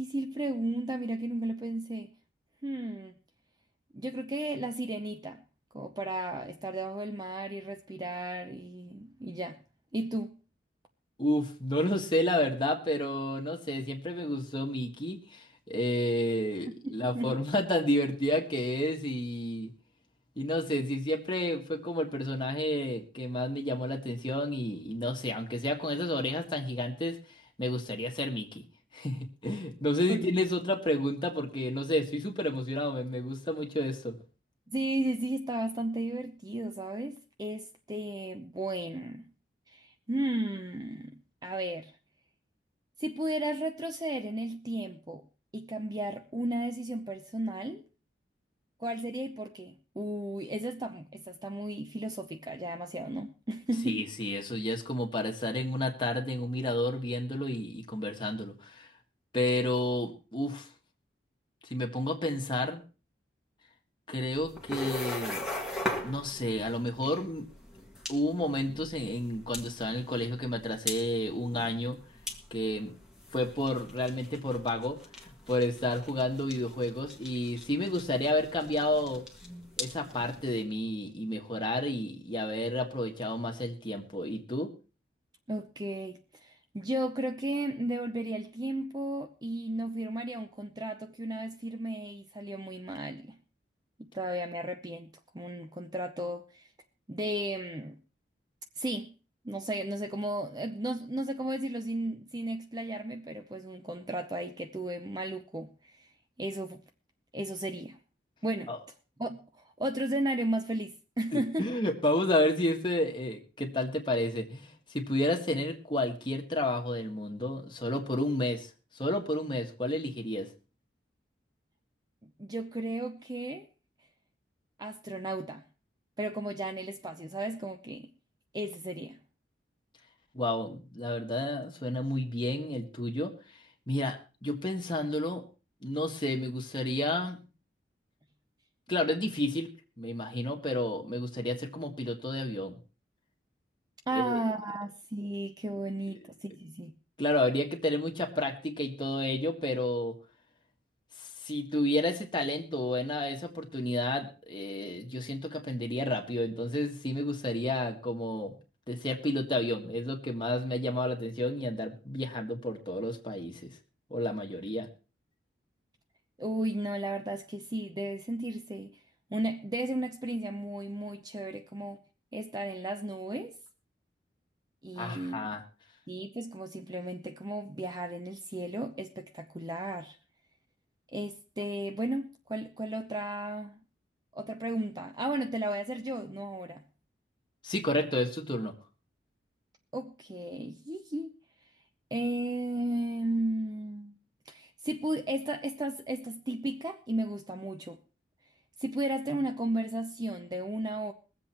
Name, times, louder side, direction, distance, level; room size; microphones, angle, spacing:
voice 1, 0.0-2.1 2.6-3.1 3.9-5.4 5.7-9.6 9.9-10.4 16.8-17.4 30.1-30.3 34.7-39.3 39.7-41.9 43.0-45.2 45.5-47.8 48.8-54.1 85.5-93.4 94.0-96.7 97.1-98.0 98.8-99.1 99.4-105.7 106.0-106.1 106.4-106.8 107.3-108.0 108.4-108.7 109.2-109.4 109.8-111.7 122.4-123.7 124.8-125.6 126.2-128.1 128.5-129.2 144.1-146.9 166.4-168.9 169.3-172.0 172.3-173.5 174.8-175.4 176.1-180.2 181.1-183.8 184.3-186.8 189.9-191.3 192.1-194.2 194.5-198.0 198.8-201.1, right 1 dB, 20° right, 0.7 m, -34 dB
voice 2, 11.2-19.7 20.4-28.6 28.9-34.2 53.8-58.9 59.3-60.7 61.7-62.8 64.1-65.5 66.0-67.5 68.1-72.0 72.5-72.9 73.3-79.2 79.8-84.7 108.7-108.8 111.3-118.7 119.0-120.5 130.3-133.3 133.9-135.4 135.8-137.4 138.9-139.7 140.0-142.8 144.1-144.4 147.2-150.2 151.2-158.5 158.9-163.7 164.1-164.9 175.0-175.6 187.6-188.7, left 1 dB, 25° left, 1.7 m, -31 dB
sound 1, 64.3-80.6, left 1 dB, 5° right, 1.9 m, -41 dB
21.5 x 7.7 x 4.4 m
head